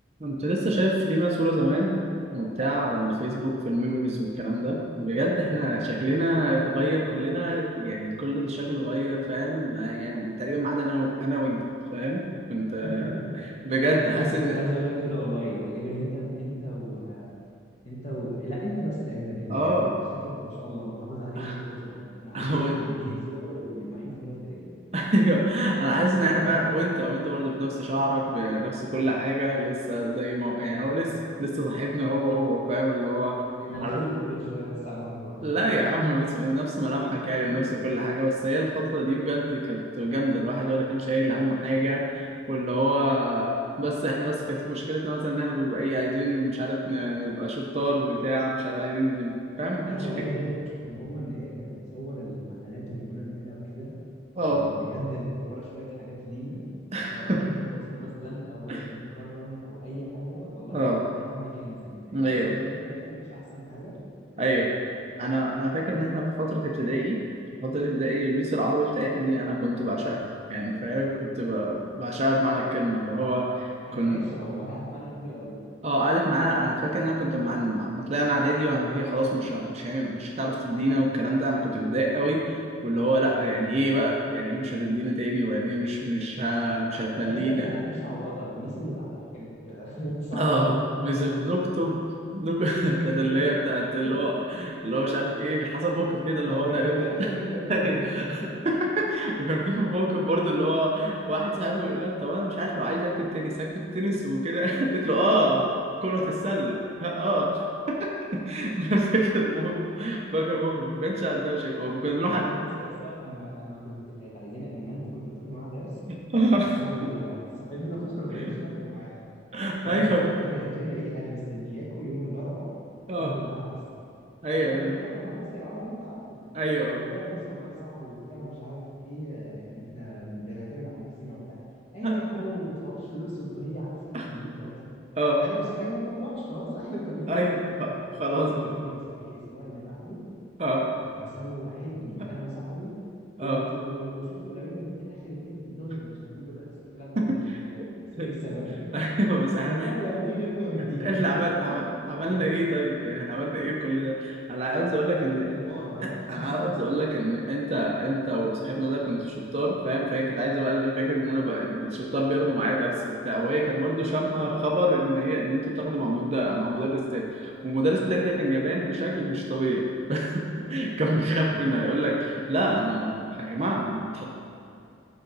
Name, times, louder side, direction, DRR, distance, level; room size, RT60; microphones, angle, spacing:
voice 1, 0.2-2.0 2.3-11.6 11.9-13.1 13.6-14.6 19.5-19.9 21.4-21.6 22.3-22.7 24.9-31.1 31.4-33.4 33.8-34.0 35.4-50.3 54.4-54.6 56.9-57.4 58.7-58.9 60.7-61.0 62.1-62.5 64.4-64.7 65.2-67.2 67.6-74.2 75.8-87.7 90.3-92.0 92.3-97.3 97.7-98.4 98.6-105.6 106.0-112.5 116.1-116.7 118.4-118.5 119.5-120.2 123.1-123.3 124.4-124.9 126.5-127.0 132.0-132.2 134.1-134.3 135.2-135.4 137.3-138.7 140.6-140.9 142.2-142.3 143.4-143.6 147.2-147.6 148.2-148.3 148.9-149.9 151.0-155.5 156.0-170.4 170.7-174.2, right 1 dB, 35° right, -1 dB, 0.6 m, -26 dB
voice 2, 12.8-13.3 14.1-17.3 17.8-24.7 26.3-26.4 28.0-28.1 33.6-35.6 37.5-37.6 49.9-50.5 50.8-53.9 54.4-56.6 57.1-57.5 57.9-63.9 73.9-75.6 87.1-90.9 93.1-93.3 94.0-94.1 96.0-96.1 96.4-98.5 109.4-109.5 112.1-115.9 116.4-116.5 116.7-119.2 119.8-122.7 123.2-123.8 124.5-126.4 126.8-131.6 131.9-134.8 135.4-138.0 138.4-140.2 141.1-142.9 143.4-148.9 149.3-152.4 155.1-156.5 164.2-164.3 170.6-170.7 171.5-171.7 172.0-172.1 173.2-173.3, equal, 35° left, -7 dB, 1.7 m, -35 dB
11.5 x 3.9 x 3.9 m, 2.5 s
head